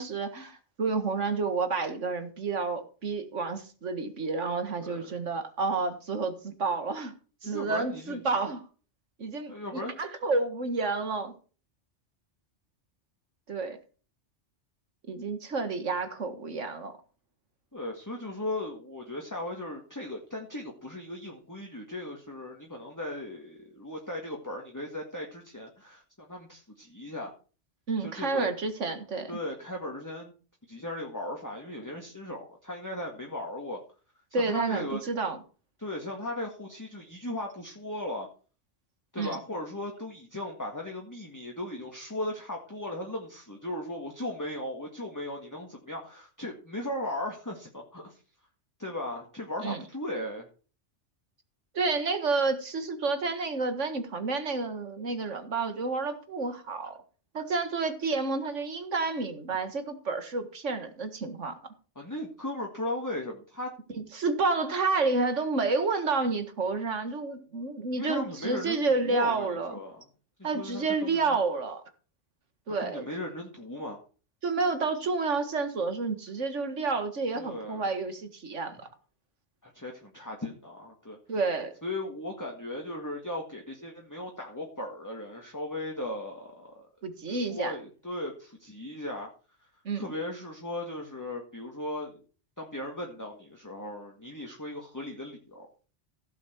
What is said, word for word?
时《如影红妆》就我把一个人逼到逼往死里逼，然后他就真的哦，最后自爆了，只能自爆，已经哑口无言了。对，已经彻底哑口无言了。对，所以就说，我觉得下回就是这个，但这个不是一个硬规矩，这个是你可能在如果带这个本儿，你可以在带之前向他们普及一下。嗯，这个、开本之前，对对，开本之前普及一下这个玩法，因为有些人新手，他应该他也没玩过，对他也不知道。对，像他这后期就一句话不说了，对吧？嗯、或者说都已经把他这个秘密都已经说的差不多了，他愣死就是说我就没有，我就没有，你能怎么样？这没法玩儿，对吧？这玩法不对。嗯、对，那个其实昨天那个在你旁边那个那个人吧，我觉得玩的不好。他这样作为 D M， 他就应该明白这个本儿是有骗人的情况的。啊，那哥们儿不知道为什么他你自爆的太厉害，都没问到你头上，就你就直接就撂了，他就直接撂了。对，也没认真读嘛，就没有到重要线索的时候，你直接就撂了，这也很破坏游戏体验的。这也挺差劲的啊，对对，所以我感觉就是要给这些没有打过本儿的人稍微的。普及一下，对，普及一下，嗯、特别是说，就是比如说，当别人问到你的时候，你得说一个合理的理由，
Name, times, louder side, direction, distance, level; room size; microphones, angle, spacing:
voice 1, 0.0-7.1 7.4-8.7 9.2-11.3 13.5-13.8 15.1-17.0 27.9-29.3 34.3-35.4 39.2-39.4 49.6-49.8 51.7-57.0 57.3-61.6 64.0-69.7 70.4-71.8 72.7-73.1 74.4-78.8 81.3-81.7 87.0-87.8 89.9-90.1, right 3 dB, 80° right, 2.1 m, -30 dB
voice 2, 4.8-5.2 7.4-8.2 9.5-10.0 17.7-27.3 28.0-28.5 29.3-30.3 30.7-33.8 34.5-35.0 35.8-38.3 39.1-48.2 48.8-50.5 62.0-63.7 68.0-70.0 70.4-71.4 72.8-74.0 77.4-77.9 79.6-81.2 81.8-86.9 87.3-89.3 90.0-92.2 92.6-95.7, left 1 dB, 15° left, 1.8 m, -37 dB
15.5 x 7.6 x 4.5 m
omnidirectional pair, 1.2 m